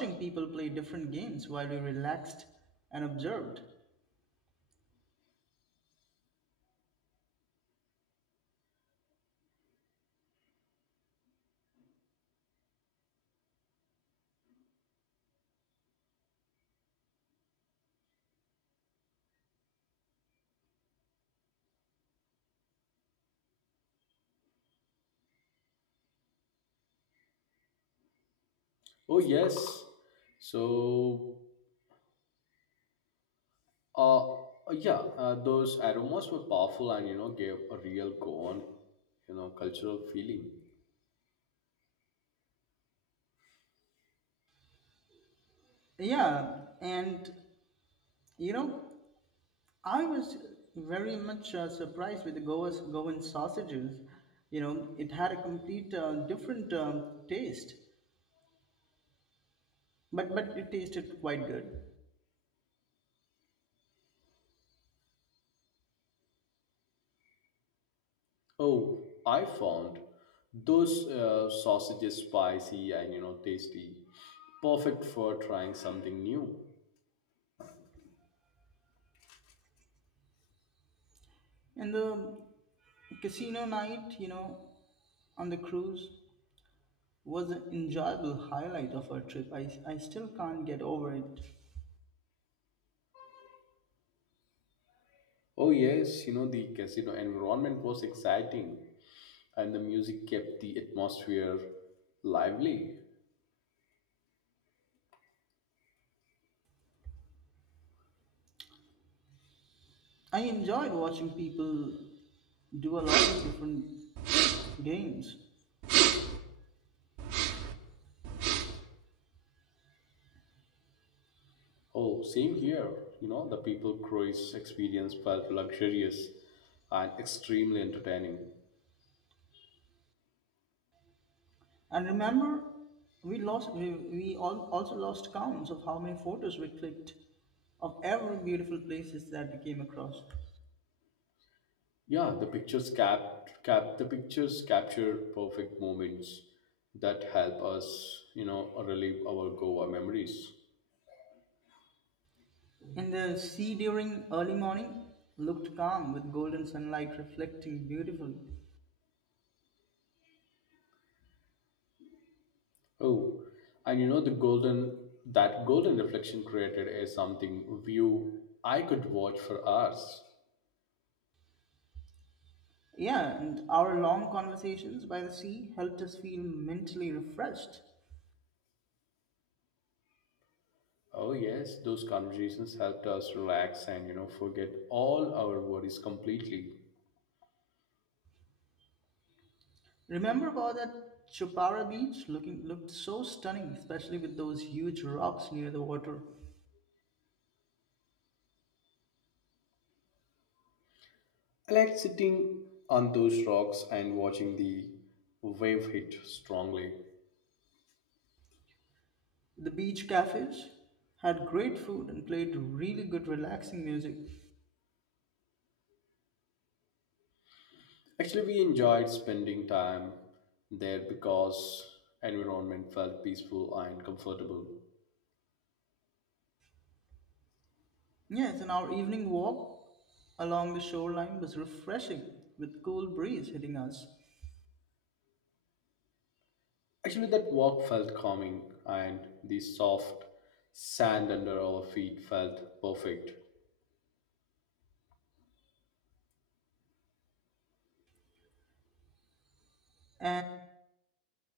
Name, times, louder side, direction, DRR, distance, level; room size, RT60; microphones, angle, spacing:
voice 1, 0.0-2.3 2.9-3.5 46.0-47.2 48.4-48.8 49.8-54.2 54.5-57.6 60.1-61.8 81.8-82.3 83.0-84.6 85.4-86.1 87.2-91.3 110.3-112.0 112.7-113.9 114.8-115.4 131.9-132.7 133.2-137.0 137.8-140.2 152.8-155.0 155.4-158.4 173.0-177.7 190.1-190.9 191.3-196.2 209.6-210.7 211.2-214.2 228.3-229.6 230.4-232.3 232.6-234.0 250.2-250.4, right 4 dB, 15° right, 2 dB, 4.3 m, -35 dB
voice 2, 29.1-29.8 30.4-31.2 33.9-34.3 34.7-38.6 39.3-40.5 68.6-68.9 69.2-70.0 70.5-76.5 77.6-77.7 93.1-93.5 95.6-98.8 99.1-101.6 102.2-102.9 121.9-126.3 126.9-128.4 142.1-143.3 143.6-146.4 147.0-150.5 151.1-151.2 162.0-162.1 163.0-163.3 163.8-164.9 165.2-168.3 168.6-170.2 181.1-186.7 201.7-202.5 202.9-204.9 205.4-206.9 218.2-220.1 220.7-221.9 222.2-224.7 237.0-240.1 240.8-242.6 242.8-243.2, left 8 dB, 55° left, 3 dB, 4.7 m, -32 dB
sound 1, 113.0-113.5 114.2-114.7 115.8-116.4 117.2-117.7 118.2-118.8, right 12 dB, 45° right, 3.9 m, -29 dB
29.0 x 20.0 x 9.2 m, 0.84 s
supercardioid pair, 145°, 4 cm